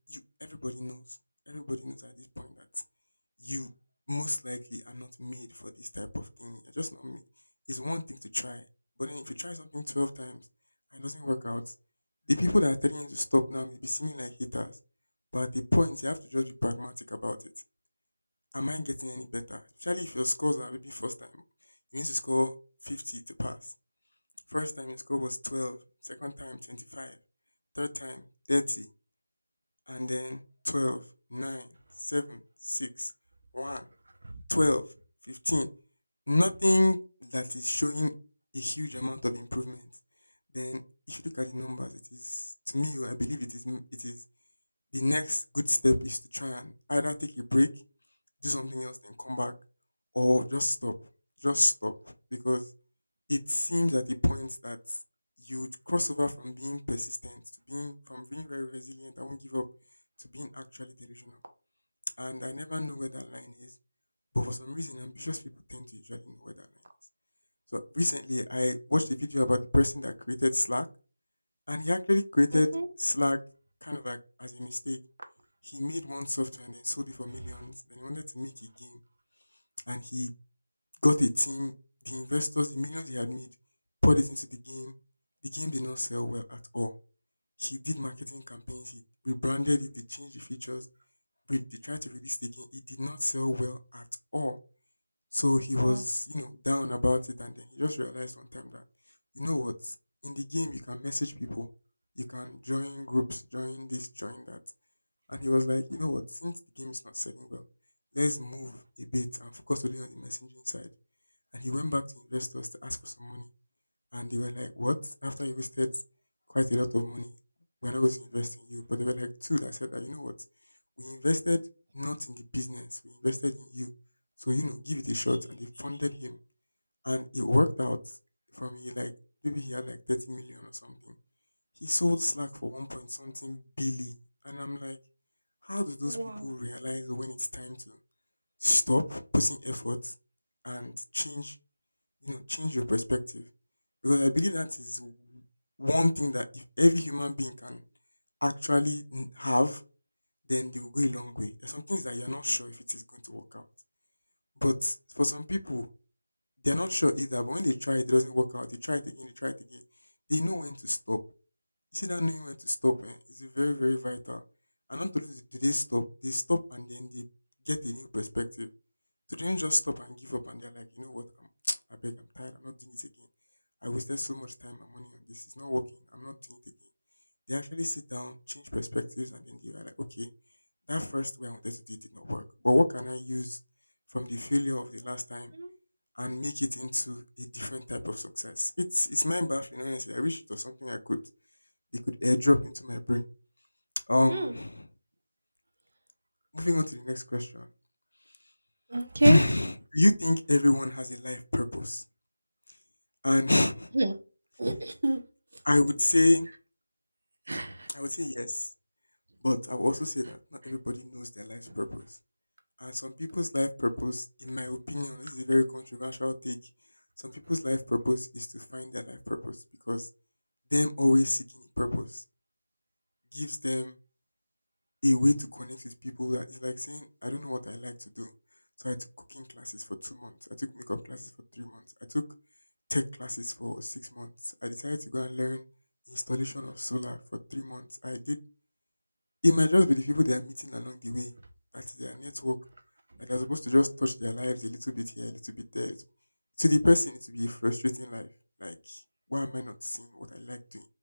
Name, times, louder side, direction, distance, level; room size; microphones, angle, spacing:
voice 1, 0.1-1.0 1.5-2.6 3.4-3.7 4.1-7.2 7.7-8.6 9.0-10.4 10.9-11.6 12.3-14.7 15.3-17.4 18.5-21.3 21.9-22.5 22.8-23.6 24.5-25.8 26.2-27.2 27.8-28.9 29.9-31.0 31.3-31.7 32.0-33.1 33.5-33.9 34.5-34.8 35.3-35.7 36.3-38.1 38.5-39.8 40.5-40.8 41.1-44.2 44.9-47.7 48.4-49.5 50.1-50.9 51.4-51.9 52.4-52.6 53.3-55.0 55.5-57.4 57.7-59.6 60.3-61.4 62.2-63.7 64.3-65.4 65.7-66.5 67.7-70.9 71.7-72.7 73.0-73.4 73.8-75.0 75.6-78.5 78.8-79.0 79.9-80.3 81.0-81.7 82.1-83.5 84.0-84.9 85.5-86.9 87.6-89.0 89.3-90.8 91.5-94.0 94.3-94.6 95.3-98.8 99.4-99.9 100.2-101.7 102.2-104.6 105.3-107.6 108.1-110.4 110.7-110.9 111.5-112.0 112.3-113.5 114.1-115.9 116.5-117.3 117.8-120.3 121.0-121.6 121.9-123.9 124.4-126.4 127.0-128.0 128.5-129.1 129.4-131.1 131.8-134.1 134.4-135.0 135.6-138.0 138.6-140.1 140.6-141.5 142.2-143.5 144.0-145.4 145.8-147.8 148.4-149.8 150.5-153.6 154.6-155.9 156.6-159.8 160.3-161.2 161.9-164.4 164.9-167.2 167.7-168.7 169.3-171.2 171.7-171.8 172.0-173.1 173.8-175.8 176.1-176.4 177.5-180.3 180.9-183.6 184.1-185.5 186.2-187.2 187.5-191.2 192.2-193.2 194.1-194.8 196.5-197.7 199.2-202.0 203.2-203.9 205.6-206.5 207.9-208.7 209.4-210.4 210.6-212.0 212.8-216.6 217.2-219.6 219.9-220.1 220.7-222.2 223.3-223.9 225.0-228.3 228.8-229.0 229.3-230.3 230.6-231.8 232.1-232.2 232.9-234.3 234.6-235.6 236.1-237.2 237.5-238.4 239.4-241.3 241.7-242.6 243.3-246.0 246.6-248.3 248.6-249.0 249.3-250.8, left 1 dB, 65° left, 0.4 m, -30 dB
voice 2, 136.1-136.5 185.5-185.7 194.3-194.5 198.9-199.4 203.9-204.1 204.6-205.2 207.5-207.9, right 1 dB, 50° right, 0.5 m, -27 dB
2.5 x 2.1 x 3.1 m
figure-of-eight pair, 160°, 0 cm